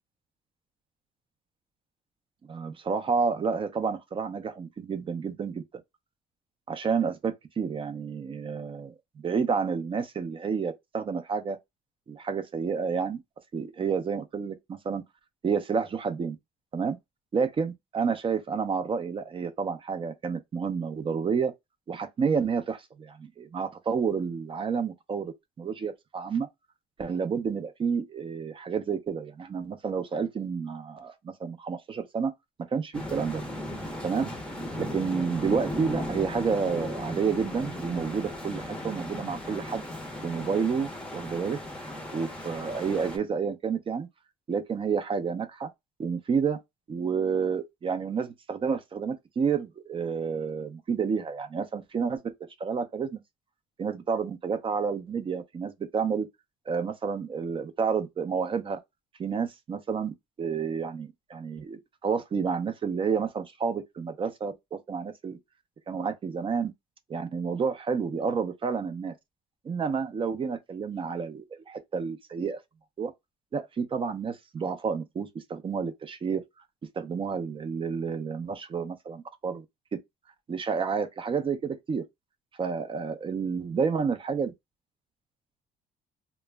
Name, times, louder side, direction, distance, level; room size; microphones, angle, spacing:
voice 1, 2.5-5.6 6.7-11.6 12.1-13.2 13.5-15.0 15.4-16.4 16.7-17.0 17.3-21.5 21.9-26.5 27.0-32.3 32.7-33.4 34.0-34.3 34.8-39.9 40.2-41.6 42.1-44.1 44.5-45.7 46.0-46.6 46.9-52.2 52.6-53.2 53.8-56.3 56.7-58.8 59.2-60.1 60.4-65.4 65.9-66.7 67.1-69.1 69.6-72.6 73.0-73.1 73.5-76.4 77.0-79.6 80.5-82.0 82.6-84.5, right 6 dB, 30° right, 0.5 m, -30 dB
sound 1, 32.9-43.2, left 1 dB, 5° left, 0.7 m, -36 dB
2.2 x 2.1 x 3.3 m
cardioid pair, 110°, 17 cm